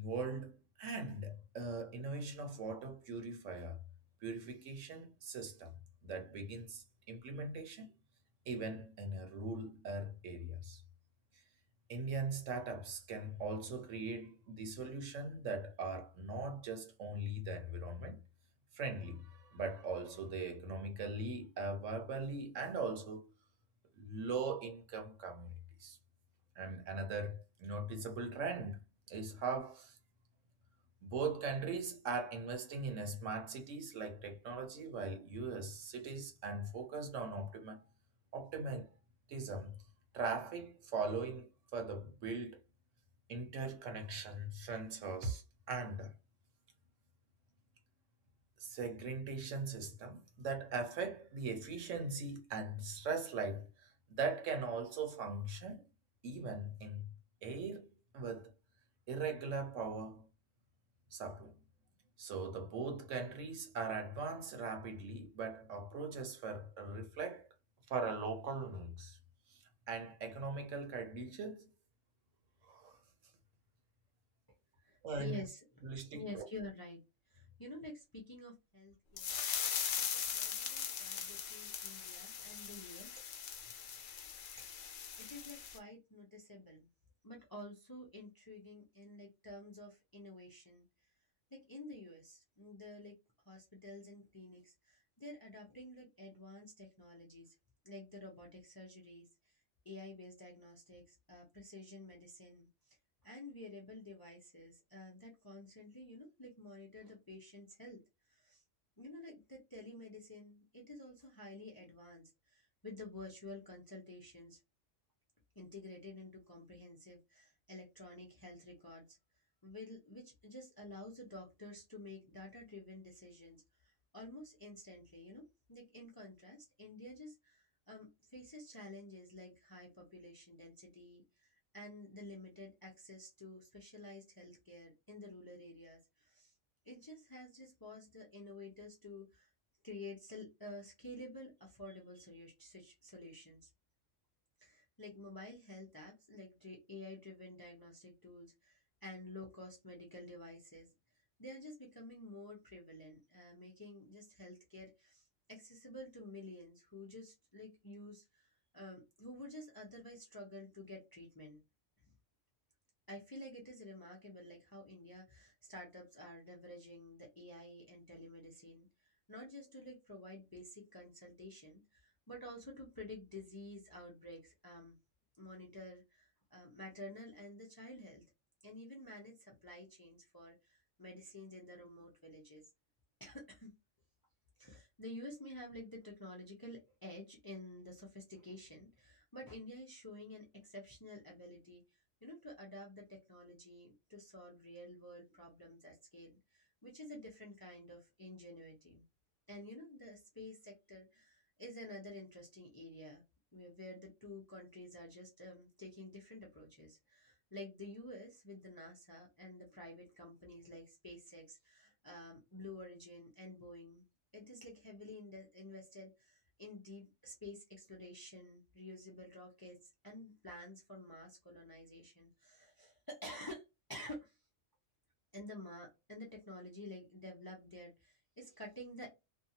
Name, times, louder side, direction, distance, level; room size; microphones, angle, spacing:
voice 1, 0.0-3.8 4.2-5.7 6.0-7.9 8.5-10.8 11.9-18.2 18.7-23.3 24.0-26.0 26.6-28.8 29.1-30.0 31.0-37.8 38.3-38.9 39.3-39.8 40.1-42.6 43.3-45.4 45.7-46.1 48.6-55.8 56.2-57.1 57.4-57.9 58.1-58.5 59.1-60.3 61.1-61.5 62.2-67.5 67.9-69.2 69.5-69.6 69.9-71.7 72.6-73.0 75.0-75.4 75.8-76.5, right 3 dB, 75° right, 1.1 m, -40 dB
voice 2, 74.8-75.8 76.1-77.0 77.3-79.4 79.9-83.3 84.6-84.7 85.2-86.9 87.2-90.8 91.5-93.1 93.5-97.5 97.8-99.3 99.9-103.0 103.2-108.0 108.3-108.6 109.0-114.6 115.6-119.2 119.6-123.6 124.1-125.4 125.7-131.5 131.7-136.5 136.9-139.5 139.8-143.7 144.6-150.9 151.4-161.6 162.0-162.1 163.1-168.9 169.3-175.0 175.4-178.2 178.6-182.6 183.2-183.7 184.6-191.8 192.2-199.0 199.5-203.2 203.5-214.0 214.3-219.8 220.0-223.6 223.9-224.3 225.3-229.1, left 1 dB, 25° left, 0.5 m, -51 dB
sound 1, 79.2-85.8, left 8 dB, 80° left, 0.9 m, -40 dB
2.6 x 2.3 x 2.8 m
omnidirectional pair, 1.3 m